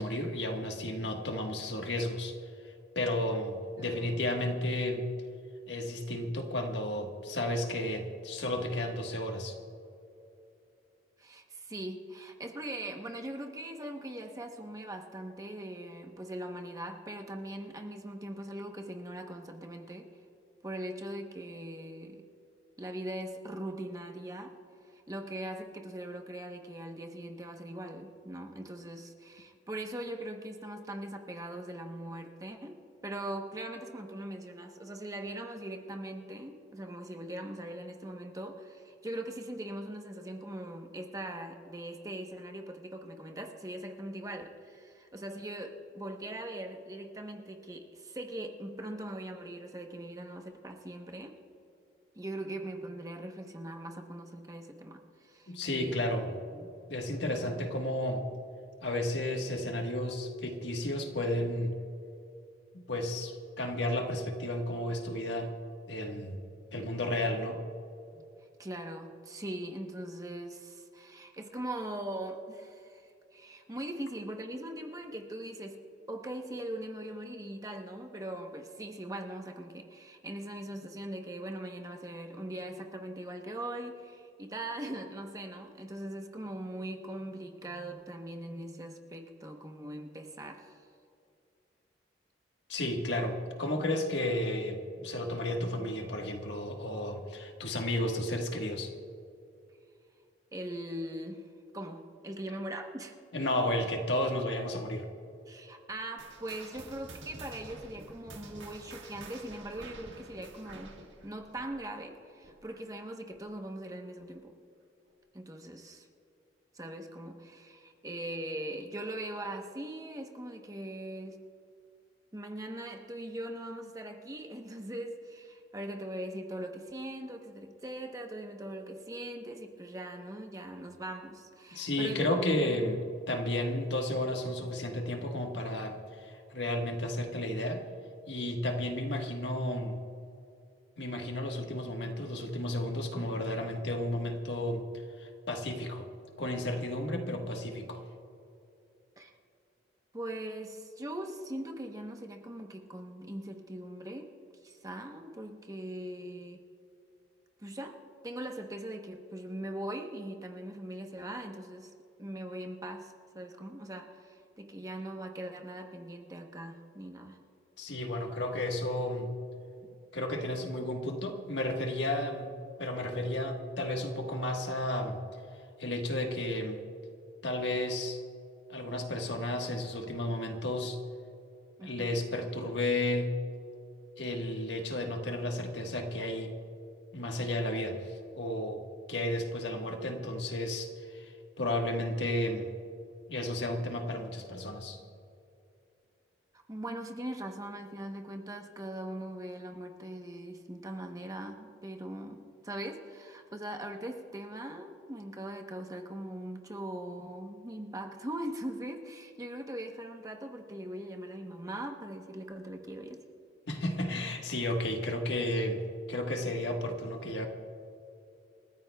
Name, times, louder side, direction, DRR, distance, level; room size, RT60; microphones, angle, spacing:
voice 1, 0.0-2.4 2.9-5.1 5.7-9.6 55.5-56.3 56.9-58.2 58.8-61.7 62.9-65.5 65.9-66.4 66.7-67.6 92.7-98.9 103.3-105.1 131.7-133.0 133.3-137.8 138.3-140.0 141.0-144.9 145.2-146.1 146.4-148.0 167.8-169.3 170.1-172.5 172.8-175.2 175.8-176.8 177.4-178.2 178.7-181.0 181.8-183.3 184.2-186.5 187.1-188.0 188.3-188.8 189.1-191.3 191.6-192.7 193.3-195.0 213.7-215.8 216.1-217.5, left 1 dB, 70° left, 2 dB, 1.4 m, -33 dB
voice 2, 3.8-4.2 11.2-20.1 20.6-22.2 22.8-24.6 24.8-51.3 52.1-56.0 56.5-56.7 68.1-75.8 76.1-90.9 100.5-101.4 101.7-103.2 105.5-111.0 111.2-114.5 115.3-116.1 116.7-121.4 122.3-132.7 149.2-149.4 150.1-156.6 157.6-158.0 158.2-161.9 162.2-167.4 181.8-182.2 196.5-213.2, right 1 dB, 20° right, 4 dB, 0.9 m, -41 dB
sound 1, 106.2-113.0 113.3-113.6 114.2-114.3 115.1-115.2, right 2 dB, 90° right, 1.6 m, -49 dB
28.5 x 14.0 x 2.3 m, 2.6 s
head